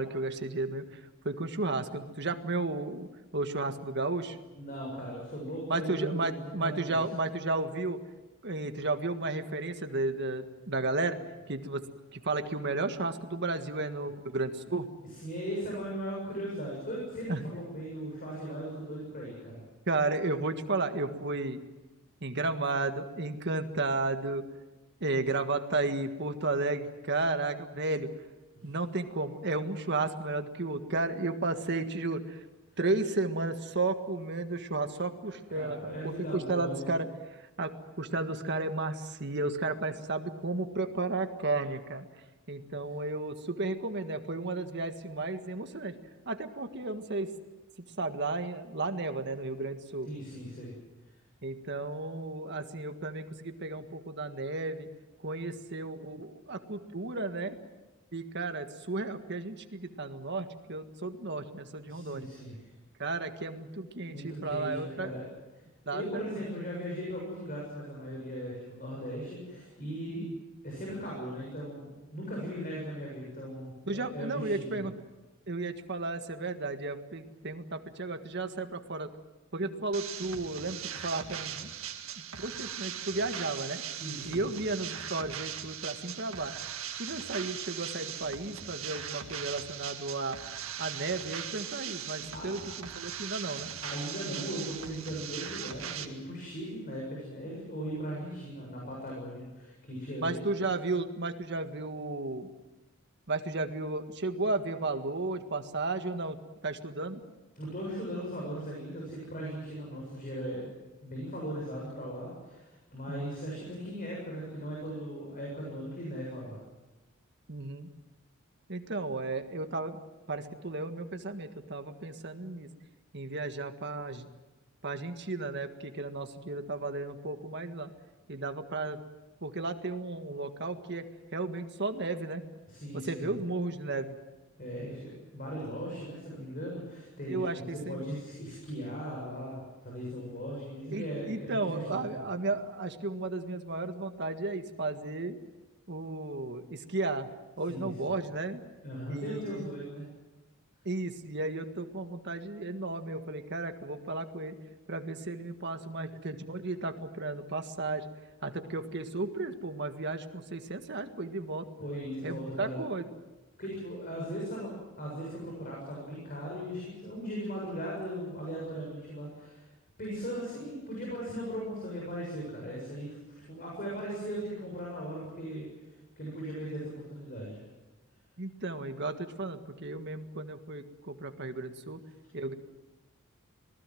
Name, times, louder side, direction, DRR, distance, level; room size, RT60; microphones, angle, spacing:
voice 1, 0.0-4.4 5.7-8.0 8.4-11.2 11.5-11.8 12.1-14.9 17.3-17.5 19.9-21.6 22.2-24.5 25.0-28.1 28.6-32.4 32.8-42.0 42.5-46.0 46.3-47.3 48.0-50.1 51.4-54.9 55.2-57.6 58.1-62.3 63.0-65.1 65.9-66.4 70.2-70.4 73.9-74.9 75.5-79.1 79.5-81.7 82.2-83.8 84.3-86.5 87.0-90.4 90.8-93.7 98.4-98.5 100.2-102.5 103.3-107.2 113.1-113.4 117.5-117.9 118.7-122.7 123.1-124.3 124.8-127.9 128.3-129.0 129.4-132.4 133.0-134.2 137.3-138.0 140.9-145.4 145.9-147.3 147.6-148.6 149.1-149.7 150.9-154.5 154.9-158.1 158.4-161.7 162.2-163.1 178.4-182.0 182.3-182.5, right 2 dB, 55° right, 7 dB, 1.7 m, -33 dB
voice 2, 4.5-7.0 15.2-19.6 35.5-36.9 50.1-50.7 61.9-62.6 64.0-65.2 65.9-70.3 70.6-74.8 83.9-84.4 92.3-92.7 93.8-100.5 107.6-110.7 111.0-116.6 132.7-133.3 134.6-142.3 147.7-148.1 148.8-150.0 161.8-162.8 163.6-169.7 170.0-173.2 173.5-175.7 176.2-177.6, equal, 45° left, -2 dB, 7.5 m, -38 dB
sound 1, 79.9-96.0, right 9 dB, 75° right, 1.9 m, -40 dB
26.5 x 19.5 x 7.8 m, 1.1 s
head